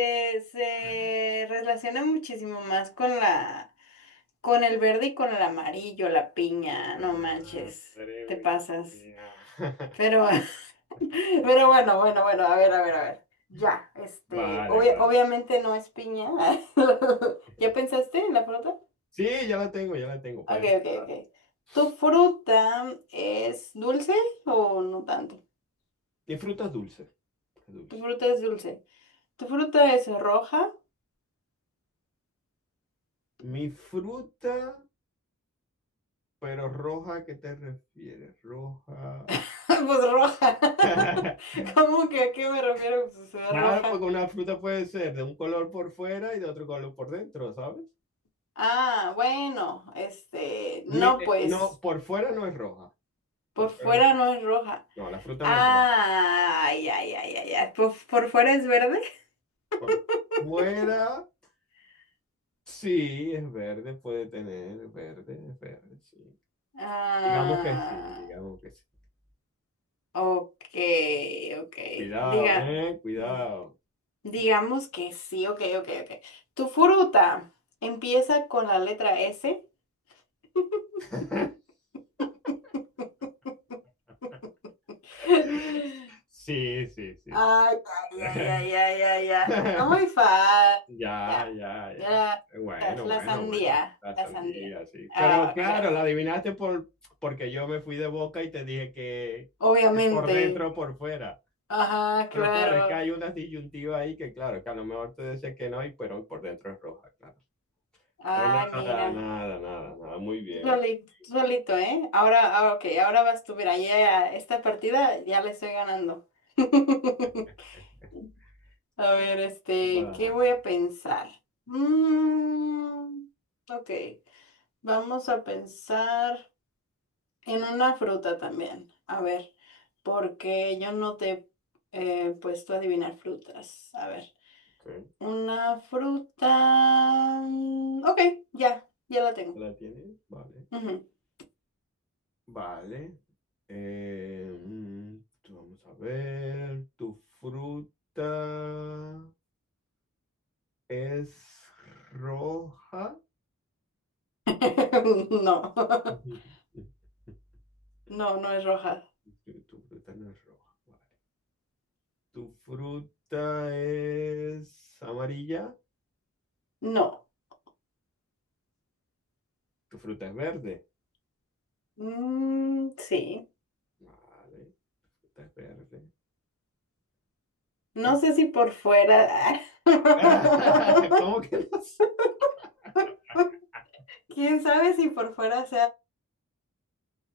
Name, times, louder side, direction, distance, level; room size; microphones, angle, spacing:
voice 1, 0.0-3.6 4.4-7.7 8.3-8.9 10.0-10.7 11.0-13.2 13.5-18.8 20.5-21.2 21.7-25.4 27.9-28.8 29.4-30.7 39.3-41.1 41.8-43.9 48.6-51.5 53.6-54.8 55.4-59.1 59.7-60.5 66.7-68.0 70.1-70.4 70.7-72.6 73.2-73.4 74.2-77.4 77.8-79.6 80.5-81.0 82.5-83.3 85.1-86.1 87.3-89.5 89.8-90.8 91.3-91.4 92.0-92.4 92.8-93.9 94.2-94.7 95.1-95.8 99.6-100.6 101.7-103.0 108.2-109.2 110.5-111.0 111.3-116.2 116.6-117.8 118.1-118.3 119.0-121.3 121.7-123.3 123.7-124.1 124.8-126.4 127.5-128.8 129.1-129.5 130.1-131.4 131.9-133.6 133.9-134.3 135.2-138.8 139.1-139.5 140.7-141.0 154.5-156.2 158.1-159.0 166.8-167.2 172.0-173.4 178.0-181.2 182.0-182.6 182.9-183.5 184.4-185.9, left 1 dB, 70° left, 0.7 m, -24 dB
voice 2, 6.9-7.7 8.0-8.5 8.9-9.9 13.5-13.6 14.3-15.0 19.1-20.7 21.0-21.1 21.7-21.9 26.3-27.0 27.7-27.9 33.4-34.8 36.4-39.3 40.8-41.8 42.8-42.9 43.5-47.8 50.9-51.2 51.4-52.9 53.6-54.0 55.0-55.8 59.8-59.9 60.4-61.2 62.7-66.3 67.2-68.7 72.0-73.7 81.0-81.5 82.2-82.3 85.1-85.8 86.1-87.4 88.2-88.7 89.5-90.0 90.9-92.2 92.5-93.7 94.0-96.8 97.2-99.4 100.1-101.3 102.3-107.0 107.2-107.3 108.3-110.8 119.8-120.4 134.9-135.1 139.6-140.6 142.5-143.2 143.7-145.2 145.4-147.2 147.4-147.8 148.2-149.3 150.9-153.2 156.2-156.4 156.7-156.8 159.7-160.3 162.3-164.7 165.0-165.7 170.0-170.8 174.0-174.7 175.4-176.1 178.0-178.1 180.2-182.0, left 2 dB, 5° left, 0.8 m, -33 dB
2.5 x 2.1 x 2.6 m
head